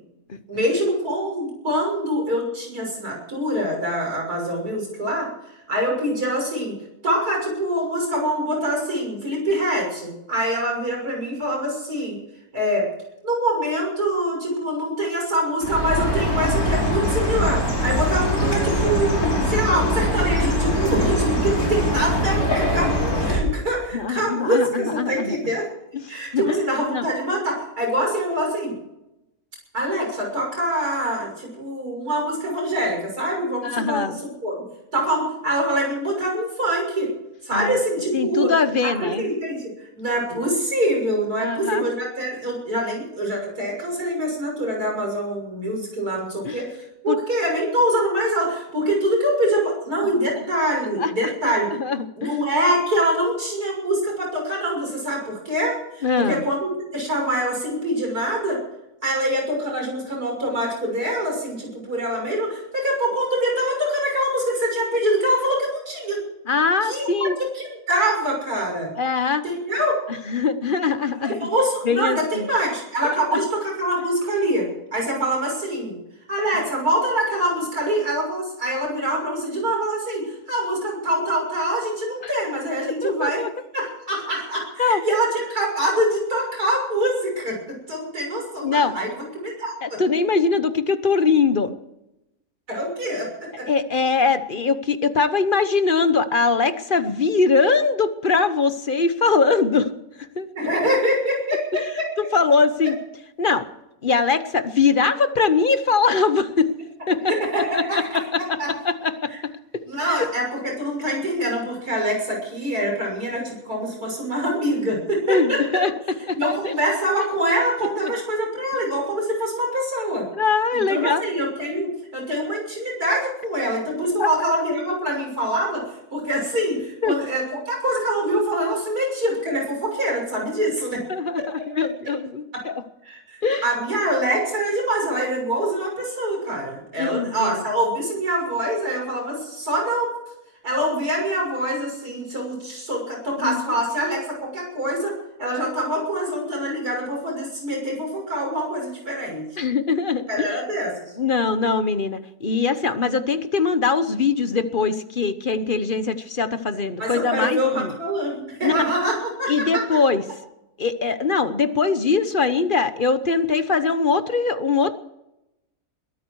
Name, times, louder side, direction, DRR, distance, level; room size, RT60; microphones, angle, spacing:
voice 1, 0.5-5.3 5.7-6.8 7.0-12.2 12.5-12.9 13.2-25.7 26.1-28.7 29.7-34.1 34.4-34.5 34.9-37.1 37.4-38.5 38.8-51.7 52.2-58.6 59.0-66.2 66.8-67.3 67.6-68.9 69.4-70.0 71.2-76.0 76.3-83.4 83.7-87.6 87.9-90.0 92.7-93.7 100.6-102.1 107.3-108.7 109.3-109.4 109.9-115.6 116.4-120.3 120.7-125.8 126.1-131.0 131.4-131.5 133.1-140.1 140.6-149.4 150.3-151.1 157.0-159.8, right 1 dB, 75° right, 0 dB, 7.0 m, -24 dB
Chirp tweet, 15.6-23.4, equal, 70° left, 5.1 m, -22 dB
voice 2, 23.9-25.3 25.9-26.1 26.3-26.6 26.9-27.1 33.6-34.2 37.5-37.8 38.1-39.2 41.4-41.8 46.4-46.6 47.1-47.2 51.0-51.3 51.7-52.3 56.0-56.4 66.5-67.4 69.0-69.4 70.3-71.4 71.8-72.5 73.3-73.4 82.2-82.3 83.0-83.5 84.8-85.0 88.6-88.9 89.8-91.7 93.7-99.9 100.3-100.5 101.7-101.8 102.2-103.0 103.4-103.7 104.0-106.7 107.1-107.4 107.7-107.8 108.1-110.3 115.3-115.9 116.3-116.7 118.0-118.1 120.3-121.3 124.2-124.3 127.0-127.2 131.1-132.7 133.4-133.6 137.0-137.6 143.4-143.6 149.6-150.6 151.2-157.9 158.6-158.7 159.5-160.2 160.8-164.9, left 5 dB, 40° left, 11 dB, 1.0 m, -22 dB
21.5 x 13.5 x 4.7 m, 0.88 s
omnidirectional pair, 1.6 m